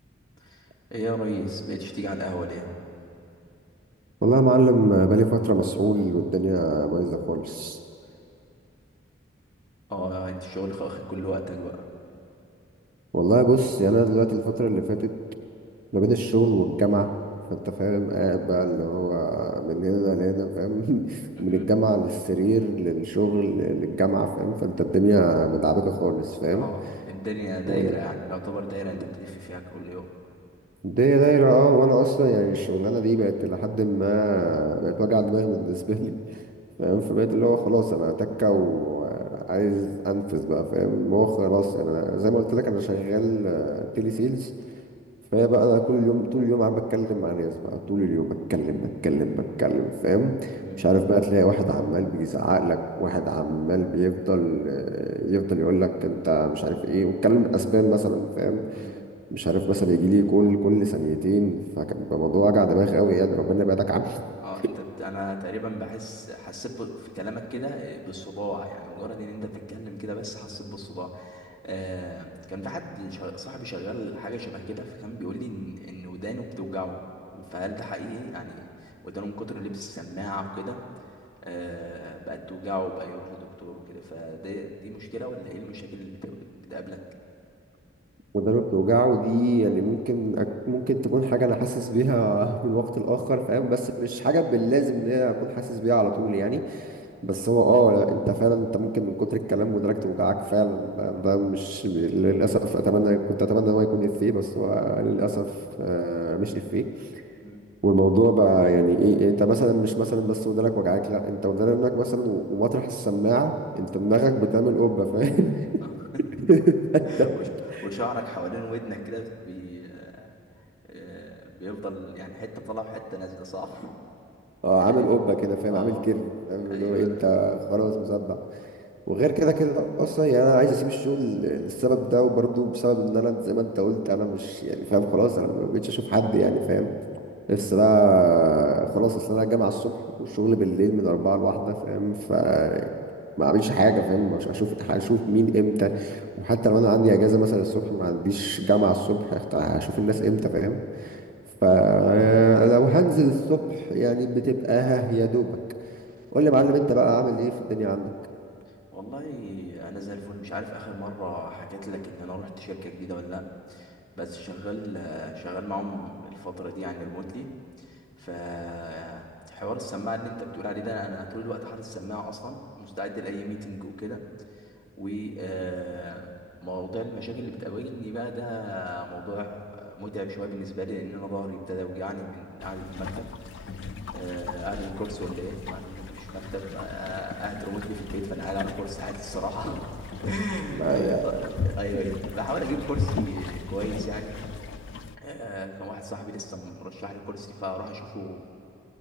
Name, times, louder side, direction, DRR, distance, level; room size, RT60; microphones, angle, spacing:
voice 1, 0.9-2.7 9.9-11.8 21.4-21.7 26.5-30.1 50.6-50.9 58.7-59.0 59.7-59.8 64.4-77.0 77.3-80.8 81.4-87.0 107.4-107.6 115.9-116.4 117.1-117.4 117.8-120.3 120.9-123.9 124.9-125.1 125.7-126.1 126.7-127.2 137.5-137.8 156.5-156.7 158.9-167.5 167.8-174.2 175.0-183.3 184.1-189.9 190.2-191.3 191.6-194.4 195.2-198.4, equal, 20° left, 0 dB, 1.2 m, -35 dB
voice 2, 4.2-7.8 13.1-15.0 15.9-17.1 17.5-26.7 27.7-28.0 30.8-36.1 36.8-44.5 45.3-47.6 47.9-58.9 59.3-64.2 88.3-96.9 97.2-105.5 105.8-106.9 107.8-115.6 116.4-117.3 124.6-128.4 129.1-136.9 137.5-139.9 140.2-142.9 143.4-151.2 151.6-155.5 156.3-158.1 190.7-191.4 191.9-192.1, right 2 dB, 45° right, 6 dB, 0.6 m, -22 dB
sound 1, 182.6-195.2, left 5 dB, 70° left, 0.4 m, -36 dB
16.0 x 7.8 x 9.4 m, 2.6 s
head